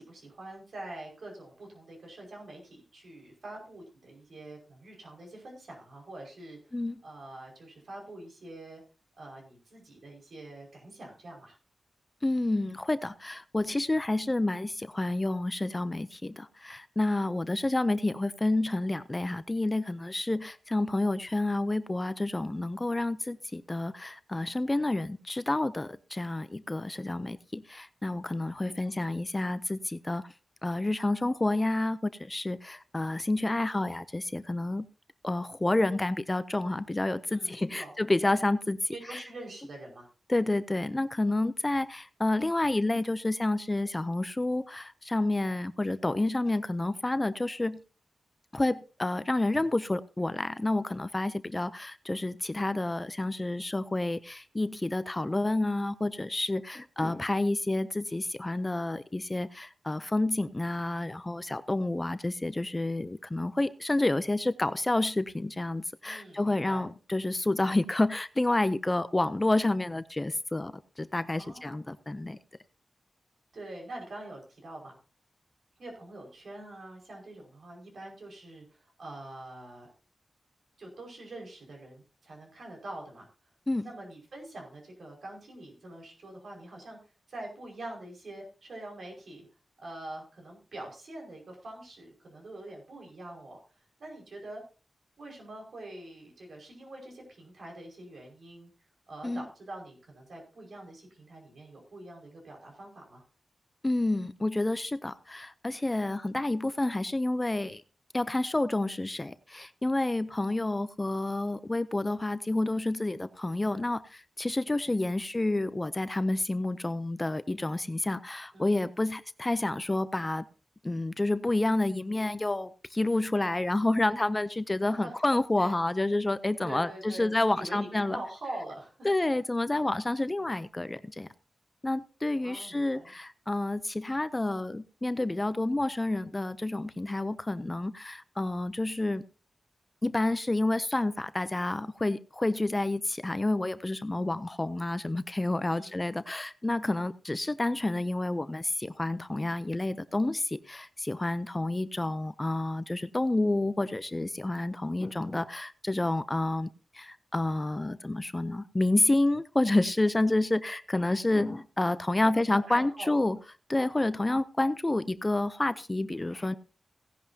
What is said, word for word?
喜不喜欢在各种不同的一个社交媒体去发布你的一些可能日常的一些分享啊，或者是嗯。呃，就是发布一些呃你自己的一些感想，这样嘛？嗯，会的。我其实还是蛮喜欢用社交媒体的。那我的社交媒体也会分成两类哈。第一类可能是像朋友圈啊、微博啊这种能够让自己的呃身边的人知道的这样一个社交媒体。那我可能会分享一下自己的呃日常生活呀，或者是呃兴趣爱好呀这些，可能呃活人感比较重哈，比较有自己，嗯，没错，就比较像自己。因为都是认识的人嘛。对对对，那可能在呃，另外一类就是像是小红书上面或者抖音上面可能发的就是会呃，让人认不出我来。那我可能发一些比较就是其他的像是社会议题的讨论啊，或者是呃，拍一些自己喜欢的一些呃，风景啊，然后小动物啊，这些就是可能会甚至有一些是搞笑视频这样子。就嗯，会明白。让就是塑造一个另外一个网络上面的角色，就大概是这样的哦，分类，对。对，那你刚刚有提到嘛，因为朋友圈啊，像这种的话，一般就是呃，就都是认识的人才能看得到的嘛。那嗯。么你分享的这个，刚听你这么说的话，你好像在不一样的一些社交媒体，呃，可能表现的一个方式，可能都有点不一样哦。那你觉得为什么会这个？是因为这些平台的一些原因，呃，导嗯。致到你可能在不一样的一些平台里面有不一样的一个表达方法吗？嗯，我觉得是的，而且很大一部分还是因为要看受众是谁。因为朋友和微博的话几乎都是自己的朋友，那其实就是延续我在他们心目中的一种形象。我也嗯。不太太想说把嗯，就是不一样的一面又披露出来，然后让他们去觉得很困惑哈，就是说，诶，怎对对对，么就是在网自以为上变了你被盗号了。对，怎么在网上是另外一个人这样。那对于哦，明是，白。呃，其他的面对比较多陌生人的这种平台，我可能，呃，就是一般是因为算法大家会汇聚在一起哈，因为我也不是什么网红啊，什么 K O L 之类的，那可能只是单纯的因为我们喜欢同样一类的东西，喜欢同一种，呃，就是动物，或者是喜欢同一种的这种，呃呃，怎么说呢？明星，或者是甚至是可能是，呃，同样非常共同的爱好。关注对，或者同样关注一个话题，比如说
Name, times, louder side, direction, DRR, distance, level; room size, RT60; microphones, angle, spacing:
voice 1, 0.0-6.6 7.0-8.8 9.2-11.6 28.6-28.9 37.3-37.9 38.9-40.1 66.0-66.9 71.4-71.8 73.5-75.0 75.8-79.9 80.8-83.3 83.8-87.0 87.3-89.5 89.8-93.6 94.0-94.6 95.2-98.7 99.1-103.2 114.9-115.0 118.5-118.9 124.9-125.1 125.6-125.7 126.6-129.1 132.4-133.2 145.7-146.0 162.2-163.1, right 1 dB, 75° right, 0 dB, 5.4 m, -45 dB
voice 2, 12.2-30.2 30.6-34.9 35.2-38.8 39.1-39.2 40.3-47.8 48.5-72.4 83.7-83.9 99.2-99.5 103.8-107.8 108.1-120.4 120.8-128.2 129.0-131.3 131.8-139.2 140.0-156.7 156.9-163.4 163.7-166.5, left 2 dB, 20° left, 14 dB, 0.6 m, -29 dB
16.5 x 11.0 x 2.8 m, 0.34 s
wide cardioid pair, 95°, 0 cm